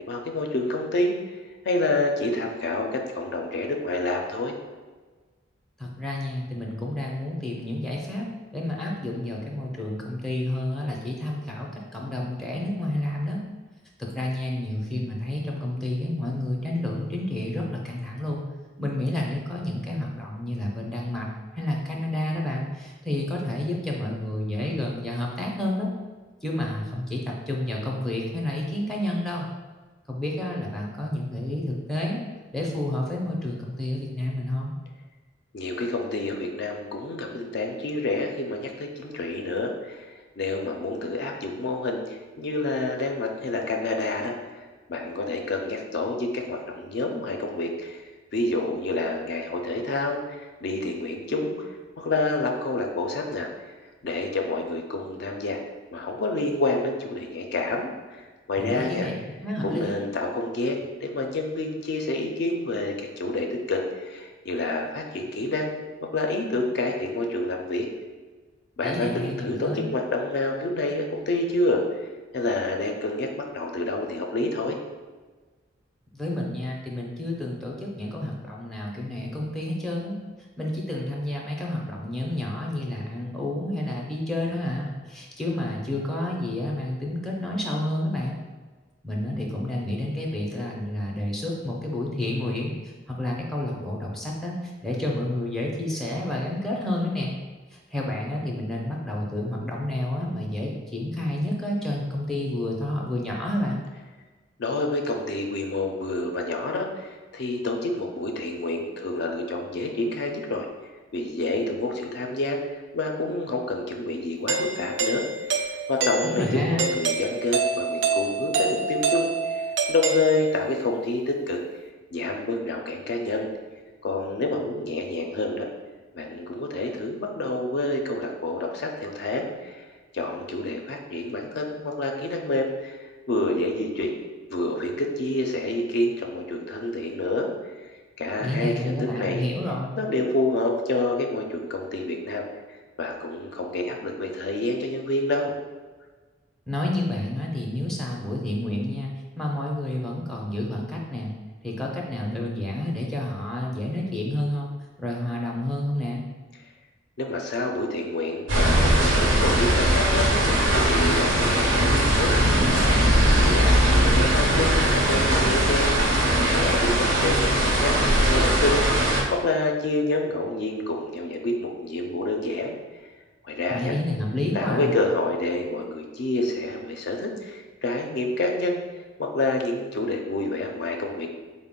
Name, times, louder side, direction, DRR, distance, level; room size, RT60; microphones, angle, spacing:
voice 1, 0.1-1.4 1.6-4.6 35.5-44.3 44.9-48.0 48.3-51.7 52.0-53.5 54.0-55.6 55.9-58.2 58.5-59.1 59.6-65.8 66.1-67.9 68.8-71.8 72.3-74.8 104.6-110.7 111.1-121.6 122.1-123.5 124.0-125.7 126.1-129.8 130.1-134.1 134.5-137.5 137.8-137.9 138.2-139.5 140.0-142.4 143.0-145.5 157.2-163.0 163.3-172.8 173.4-174.0 174.5-178.8 179.2-181.3, left 2 dB, 60° left, 2 dB, 0.4 m, -28 dB
voice 2, 5.8-13.4 14.0-18.4 18.8-21.3 21.5-25.9 26.4-29.5 30.1-32.2 32.5-34.8 58.6-59.9 68.8-69.9 76.1-80.2 80.6-88.4 89.0-92.7 93.1-97.3 97.7-103.8 116.3-116.9 138.4-140.0 146.7-151.3 151.6-154.7 155.0-156.3 173.7-174.9, left 1 dB, ahead, -3 dB, 0.5 m, -30 dB
Doorbell, 114.5-120.8, right 4 dB, 65° right, 0.4 m, -27 dB
sound 1, 158.5-169.2, equal, 80° right, 0.8 m, -20 dB
4.1 x 2.0 x 3.7 m, 1.3 s
head